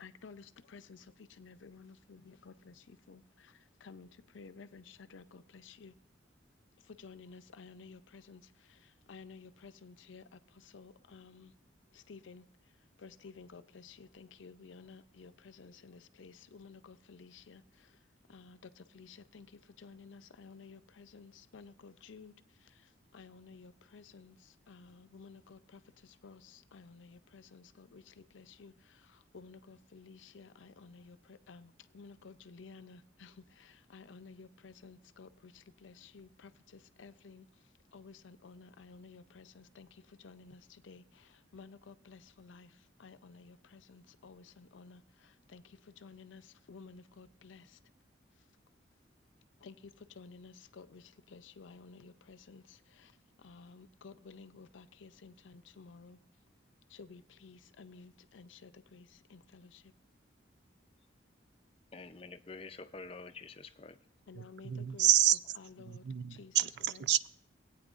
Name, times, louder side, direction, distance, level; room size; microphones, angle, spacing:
voice 1, 0.0-0.4 0.7-1.0 1.4-3.2 3.8-4.1 4.3-5.9 7.0-8.4 9.1-10.2 10.7-11.5 12.1-12.4 13.0-17.6 18.3-18.6 18.9-19.5 19.8-22.3 23.1-24.4 24.7-25.6 26.2-26.4 26.7-28.0 28.3-28.7 29.3-31.2 31.5-31.7 31.9-33.3 33.9-35.3 35.8-36.3 37.0-37.4 37.9-39.9 40.2-40.6 40.9-41.0 41.5-42.7 43.0-45.0 45.5-45.6 46.0-46.4 46.7-47.6 49.6-49.7 50.2-51.0 51.3-52.6 53.4-56.2 57.0-59.7 64.3-66.0 66.4-66.5 66.9-67.0, left 4 dB, 80° left, 0.5 m, -53 dB
voice 2, 61.9-64.0, left 3 dB, 30° left, 0.5 m, -47 dB
voice 3, 64.4-65.4 65.8-67.3, right 11 dB, 60° right, 0.4 m, -29 dB
18.5 x 8.8 x 2.4 m
head